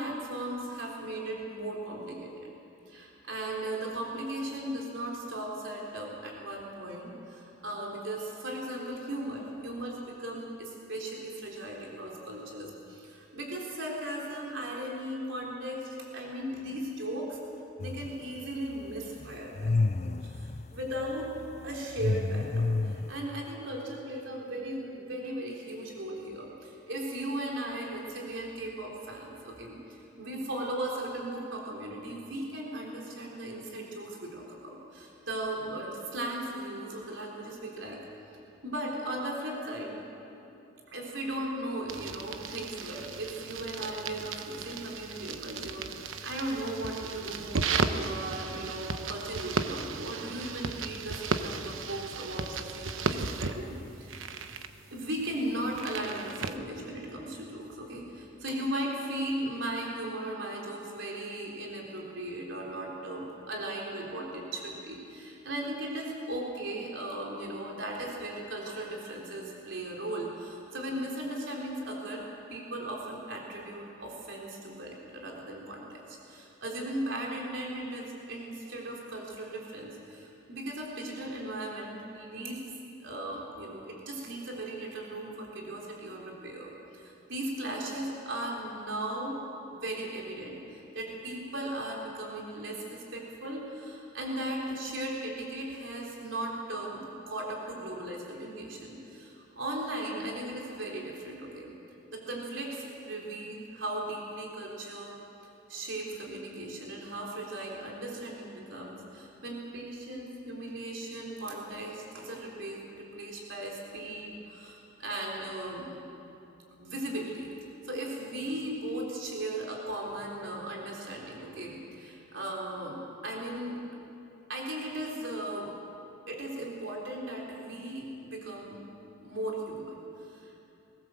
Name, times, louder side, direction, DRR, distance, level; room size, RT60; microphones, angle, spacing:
voice 1, 0.0-2.3 2.9-17.4 17.8-21.3 21.6-38.0 38.6-40.0 40.9-54.4 54.9-82.6 83.0-89.4 89.7-101.7 102.1-105.1 105.7-116.0 116.8-117.5 117.8-123.8 124.5-125.7 126.3-128.8 129.2-130.6, right 1 dB, 70° right, -2 dB, 3.8 m, -37 dB
sound 1, 17.8-18.1 18.5-23.2, left 3 dB, 35° left, 0.4 m, -30 dB
sound 2, 41.9-56.6, right 4 dB, 85° right, 1.0 m, -35 dB
21.0 x 18.0 x 7.7 m, 2.9 s
head